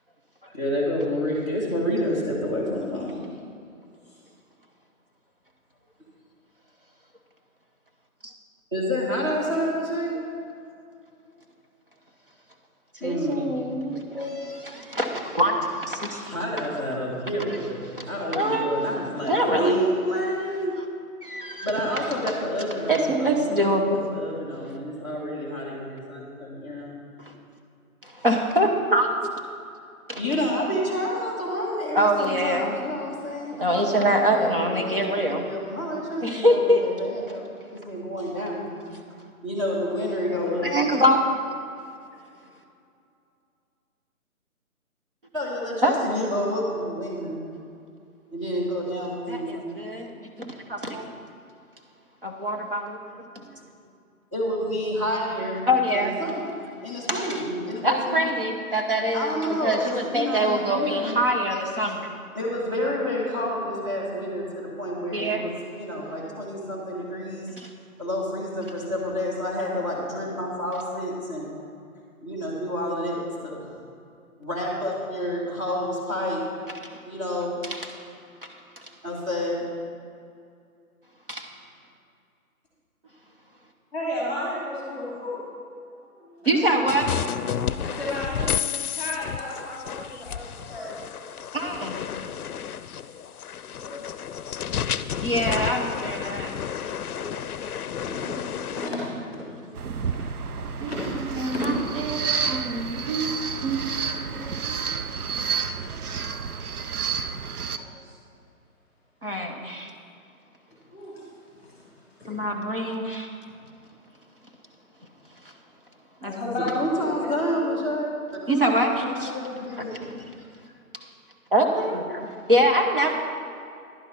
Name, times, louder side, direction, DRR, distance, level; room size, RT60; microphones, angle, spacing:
voice 1, 0.5-3.2 8.7-10.2 13.0-13.5 16.3-20.7 21.6-27.0 30.2-38.7 39.4-40.8 45.3-47.4 48.3-49.7 54.3-55.7 55.9-58.3 59.1-61.2 61.9-62.0 62.3-67.5 68.0-71.5 72.2-73.6 74.4-76.4 77.1-77.6 79.0-79.6 116.8-119.9, equal, 20° right, -7 dB, 1.8 m, -29 dB
voice 2, 13.0-16.3 17.4-17.6 17.9-18.1 18.3-18.7 19.3-19.8 20.8-20.9 21.2-21.7 22.3-22.4 22.9-24.0 27.2-27.3 28.0-29.1 30.1-30.2 31.9-32.8 33.5-35.4 36.2-36.8 40.6-41.2 45.8-46.3 49.3-51.1 52.2-53.0 55.7-56.2 57.1-57.4 57.8-62.1 65.1-65.4 67.6-67.7 77.6-77.8 78.4-78.5 81.3-81.4 86.4-87.2 91.5-92.0 95.2-96.5 100.8-100.9 101.4-104.8 109.2-109.9 112.3-113.3 116.2-116.3 118.5-119.3 121.5-123.2, right 1 dB, 40° right, 2 dB, 1.0 m, -25 dB
voice 3, 83.9-85.4 86.1-87.0 87.8-91.1 93.6-94.1 96.9-99.4 100.0-100.2 100.9-101.8 102.8-102.9 104.0-104.5 105.1-105.4 105.7-106.3 107.6-108.2 110.7-112.5 116.2-117.6 119.9-120.1, left 1 dB, 10° left, -5 dB, 2.4 m, -35 dB
sound 1, 86.9-98.9, left 9 dB, 80° left, 0.5 m, -31 dB
sound 2, 99.7-107.8, right 6 dB, 85° right, 0.7 m, -30 dB
10.5 x 10.5 x 4.1 m, 2.4 s
hypercardioid pair, 175°, 44 cm